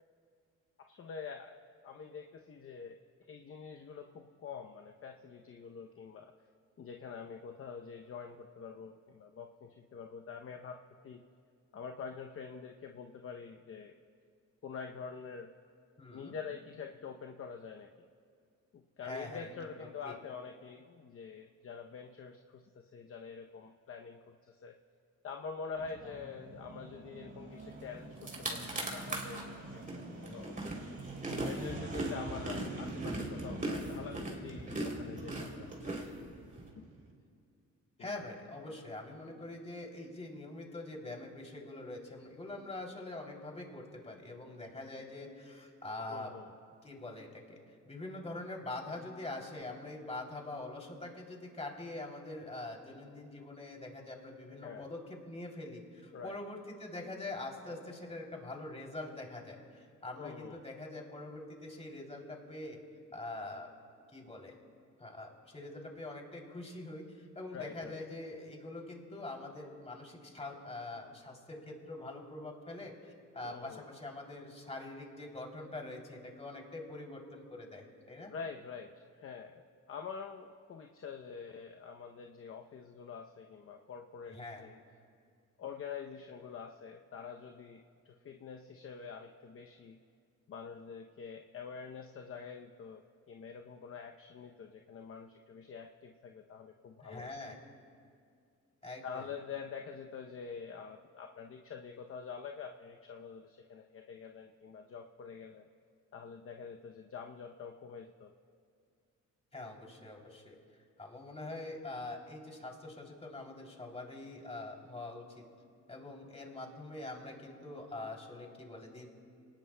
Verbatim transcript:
আসলে আমি দেখতেছি যে এই জিনিসগুলো খুব কম মানে ফ্যাসিলিটি গুলো কিংবা যেখানে আমি কোথাও যেয়ে জয়েন করতে পারবো কিংবা বক্সিং শিখতে পারবো। তা আমি ভাবতেছি আমার কয়েকজন ফ্রেন্ডদেরকে বলতে পারি যে কোন এক ধরনের হুম। নিজেরাই কিছু একটা ওপেন করা যায় নাকি। কারণ হ্যাঁ, হ্যাঁ, ইনভেস্টর একদম কিন্তু ঠিক। আছে অনেকেই যে যারা ভেঞ্চারস খুঁজতেছে, যারা এরকম প্ল্যানিং করতেছে। তা আমার মনে হয় যে আমরা যদি এরকম কিছু একটা এরেঞ্জ করতে পারি তাহলে আমাদের তো আমার আশেপাশে কোথাও তাহলে আমি যদি ওখানে যেতে পারি। হ্যাঁ ভাই, অবশ্যই। আমি মনে করি যে এই যে নিয়মিত যে ব্যায়ামের বিষয়গুলো রয়েছে এগুলো আমরা আসলে অনেকভাবেই করতে পারি এবং দেখা যায় যে আ হুম, হুম। কি বলে এটাকে? বিভিন্ন ধরনের বাধা যদি আসে আমরা এই বাধা বা অলসতাকে যদি কাটিয়ে আমাদের আ দৈনন্দিন জীবনে দেখা যায় আমরা বিভিন্ন হ্যাঁ, পদক্ষেপ নিয়ে ফেলি। রাইট। পরবর্তীতে দেখা যায় আস্তে, আস্তে সেটার একটা ভালো রেজাল্ট দেখা যায়। আমরা হুম, হুম। কিন্তু দেখা যায় পরবর্তীতে সেই রেজাল্টটা পেয়ে আ কি বলে? আ সেই রেজাল্টটা পেয়ে অনেকটাই খুশি হই এবং রাইট, দেখা রাইট। যায় যে এগুলো কিন্তু আমাদের মানসিক সা আ স্বাস্থ্যের ক্ষেত্রেও ভালো প্রভাব ফেলে। আ হুম, হুম। পাশাপাশি আমাদের শারীরিক যে গঠনটা রয়েছে এটাকে অনেকটাই পরিবর্তন করে দেয়। তাই না? Right, right. হ্যাঁ, আমারও খুব ইচ্ছা যে আমাদের যে অফিসগুলো আছে কিংবা কর্পোরেট হ্যাঁ, যে অর্গানাইজেশন গুলো আছে তারা যদি একটু ফিটনেস হিসেবে আরেকটু বেশি মানুষদেরকে অ্যাওয়ারনেস টা জাগায় দিত কিংবা এরকম কোনো অ্যাকশন নিত যেখানে মানুষ একটু বেশি অ্যাক্টিভ থাকবে তাহলে খুব ভালো হতো। হ্যাঁ, একদম। তাহলে দে দেখা যেত যে আ আপনার রিক্সা দিয়ে কোথাও যাওয়া লাগবে, আপনি রিক্সার বদলে সেখানে হেঁটে গেলেন কিংবা জগ করে গেলেন। তাহলে দেখা যেত যে যানজটটাও কমে যেত। হ্যাঁ, অবশ্যই, অবশ্যই। আমার মনে হয় আ এই যে স্বাস্থ্য সচেতন আমাদের সবারই আ হওয়া উচিত এবং এর মাধ্যমে আমরা কিন্তু আ আসলে কি বলে দিন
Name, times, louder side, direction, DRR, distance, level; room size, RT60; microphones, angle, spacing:
voice 1, 0.9-1.6 1.8-3.0 3.3-6.3 6.8-10.8 11.0-11.2 11.7-14.0 14.6-15.5 16.1-18.1 18.7-24.7 25.2-29.8 30.1-30.6 31.4-36.1 36.8-36.9 38.0-38.2 46.1-46.5 54.6-54.9 56.1-56.3 60.2-60.6 67.5-68.0 73.4-73.9 78.3-84.8 85.6-90.0 90.5-97.3 99.0-105.6 106.1-108.3, left 6 dB, 45° left, 3 dB, 0.7 m, -46 dB
voice 2, 16.0-16.3 19.0-19.5 20.0-20.1 38.0-46.3 46.8-47.6 47.9-62.8 63.1-63.7 64.1-64.6 65.0-78.3 84.3-84.7 97.0-97.6 98.8-99.3 109.5-110.6 111.0-115.4 115.9-119.1, left 2 dB, 20° left, 0 dB, 3.0 m, -44 dB
sound 1, 25.8-37.1, right 2 dB, 45° right, 3.8 m, -46 dB
sound 2, 27.8-27.9 28.1-29.4 29.9-36.6, right 1 dB, 25° right, 3.0 m, -39 dB
27.0 x 19.0 x 2.2 m, 2.3 s
cardioid pair, 90°, 30 cm